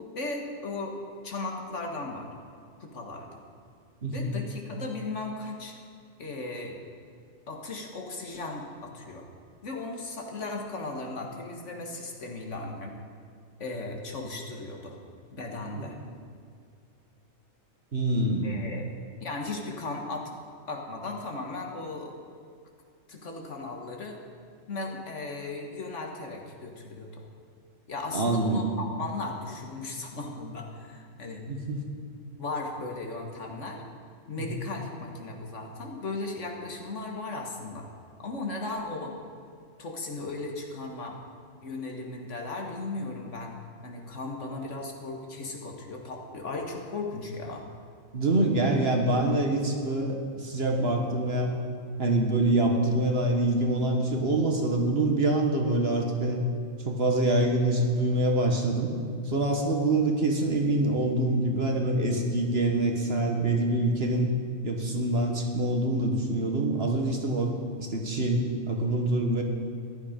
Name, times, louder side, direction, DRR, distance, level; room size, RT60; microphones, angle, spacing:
voice 1, 0.1-1.0 1.2-2.3 2.8-3.4 4.1-5.7 6.2-6.8 7.5-9.3 9.6-13.0 13.6-15.0 15.3-16.0 18.4-18.8 19.2-20.3 20.7-22.2 23.1-24.2 24.7-27.2 27.9-31.4 32.4-33.8 34.3-37.9 38.2-39.1 39.8-41.2 41.6-47.6, left 3 dB, 65° left, 2 dB, 1.9 m, -36 dB
voice 2, 4.0-4.3 15.7-16.0 17.9-18.5 28.1-28.7 31.5-31.8 34.4-34.7 48.1-51.6 52.0-56.4 56.8-58.9 59.2-64.3 64.6-69.4, right 2 dB, 50° right, 2 dB, 1.7 m, -25 dB
14.5 x 12.0 x 5.2 m, 2.2 s
omnidirectional pair, 1.4 m